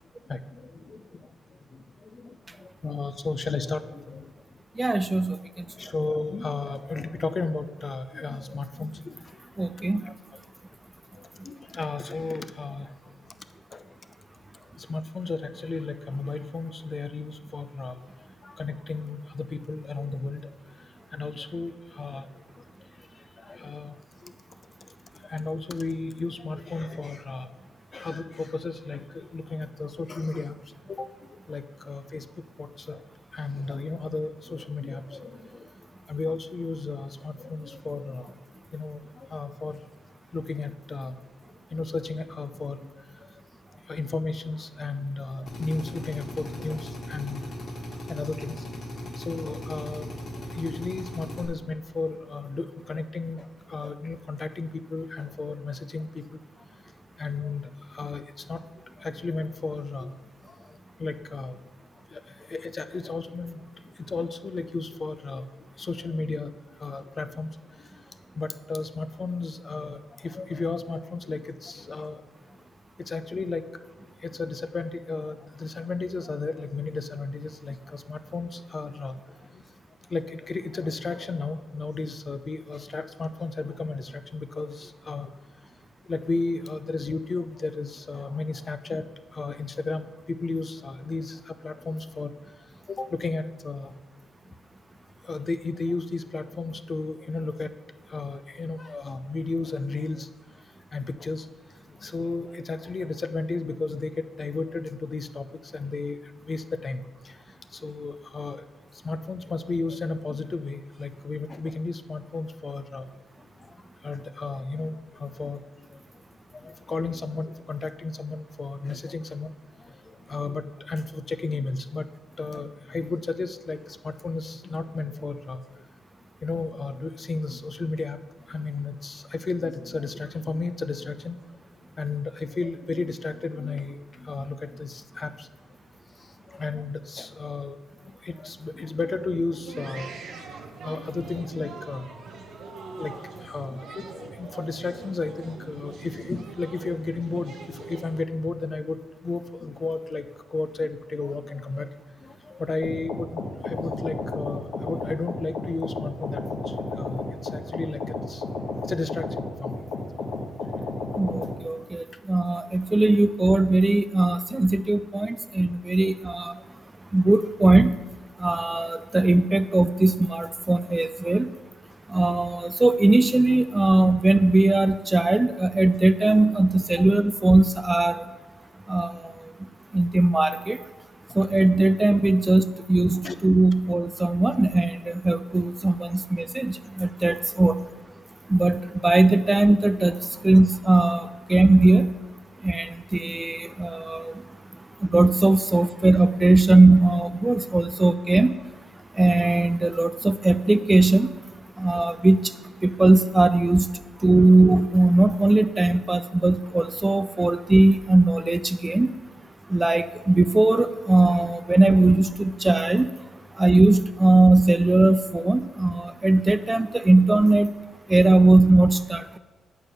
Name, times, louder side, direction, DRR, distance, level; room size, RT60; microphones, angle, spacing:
voice 1, 0.3-1.2 1.7-4.3 5.7-9.2 10.0-10.1 11.1-12.9 13.7-13.8 14.8-18.0 18.4-20.5 21.1-22.3 23.4-24.0 24.2-24.3 25.2-27.5 27.9-30.5 30.9-31.1 31.5-32.3 32.6-33.0 33.3-35.6 36.1-38.3 38.7-39.8 40.3-41.2 41.7-42.8 43.9-47.4 48.1-48.5 49.2-50.1 50.4-56.4 57.2-58.6 59.0-60.2 60.5-60.6 61.0-61.6 62.1-62.2 62.5-63.6 64.1-65.5 65.8-66.5 66.8-67.5 67.8-67.9 68.4-72.2 73.0-73.7 74.2-79.2 79.5-79.6 80.1-85.3 86.1-89.1 89.3-92.3 92.9-93.9 95.2-97.7 98.1-100.3 100.9-101.5 102.0-105.5 105.7-106.2 106.5-107.3 107.7-108.6 109.0-113.1 114.0-115.6 116.5-119.5 119.8-122.1 122.4-125.6 126.4-128.2 128.5-131.4 132.0-135.5 136.5-137.8 138.2-140.1 140.8-142.1 143.0-151.9 152.2-157.2 157.5-158.4 158.9-159.3 159.6-159.8 181.5-181.7 183.2-183.4 201.9-202.0, left 3 dB, 35° left, 10 dB, 0.5 m, -33 dB
voice 2, 4.8-5.4 9.6-10.1 161.2-166.6 167.1-167.9 168.4-171.5 172.1-178.2 178.9-179.3 179.9-180.8 181.4-187.8 188.5-190.2 190.4-192.1 192.6-194.3 195.1-198.5 199.2-201.3 201.8-202.4 202.8-203.9 204.2-209.1 209.7-213.1 213.6-217.7 218.1-219.4, right 2 dB, 15° right, 12 dB, 0.3 m, -19 dB
Drill, 45.5-51.5, left 1 dB, 55° left, 2.0 m, -38 dB
sound 1, 139.7-148.2, right 4 dB, 70° right, 1.0 m, -42 dB
sound 2, 152.8-161.6, left 3 dB, 80° left, 1.3 m, -32 dB
8.2 x 4.5 x 6.6 m, 1.3 s
cardioid pair, 90°, 0 cm